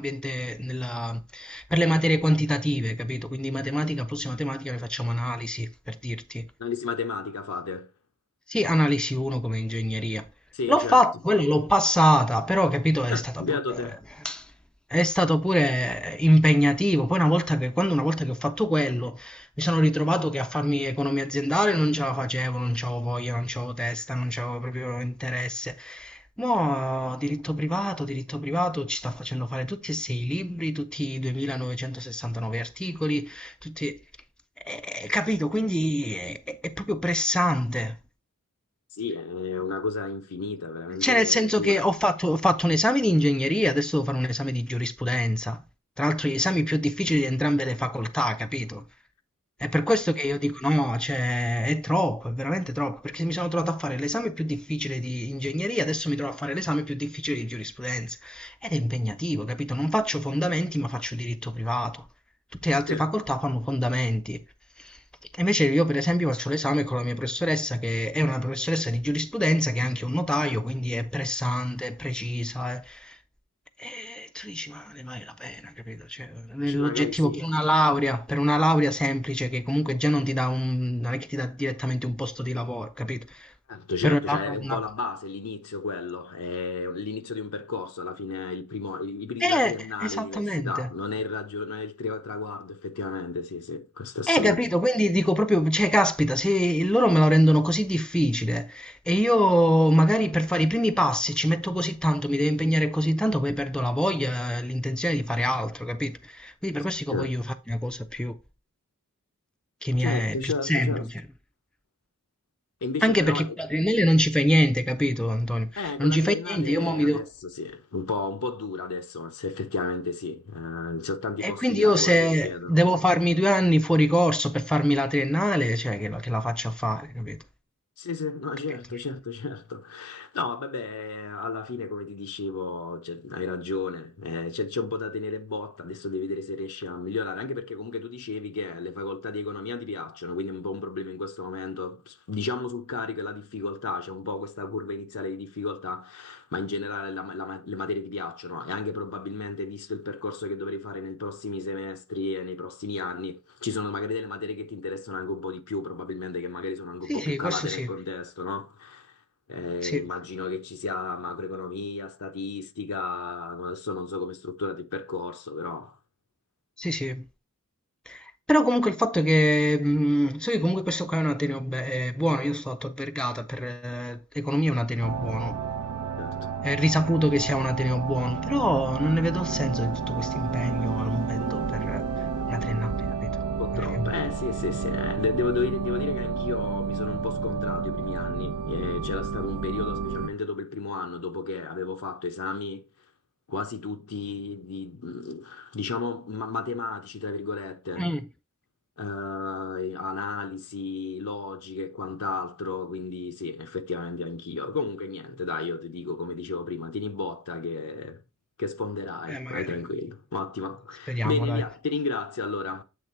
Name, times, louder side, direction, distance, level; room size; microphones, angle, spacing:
voice 1, 0.0-6.5 8.5-10.3 10.7-13.4 14.2-14.5 14.9-34.0 34.6-38.0 41.0-45.6 46.0-48.8 49.6-62.1 62.5-64.4 64.8-65.0 65.3-73.2 73.8-83.5 84.0-84.8 89.4-89.7 90.0-90.9 94.3-108.4 109.8-111.1 113.0-117.3 121.4-127.4 157.1-157.9 159.8-160.0 166.8-167.2 168.1-175.6 176.6-182.0 182.5-183.3 183.7-184.1 198.0-198.2 209.3-209.7 211.1-211.6, equal, 5° left, 0.4 m, -25 dB
voice 2, 6.6-7.9 10.5-11.0 13.1-14.0 38.9-41.8 62.9-63.0 76.7-77.4 83.7-94.6 107.1-107.3 110.0-111.1 112.8-113.5 115.8-117.2 117.6-123.0 128.0-159.1 159.5-166.0 176.2-176.5 183.6-192.9 193.5-198.1 199.0-208.2 208.6-212.8, left 4 dB, 85° left, 0.7 m, -32 dB
sound 1, 175.0-190.3, right 5 dB, 85° right, 0.5 m, -30 dB
7.8 x 3.3 x 4.3 m
head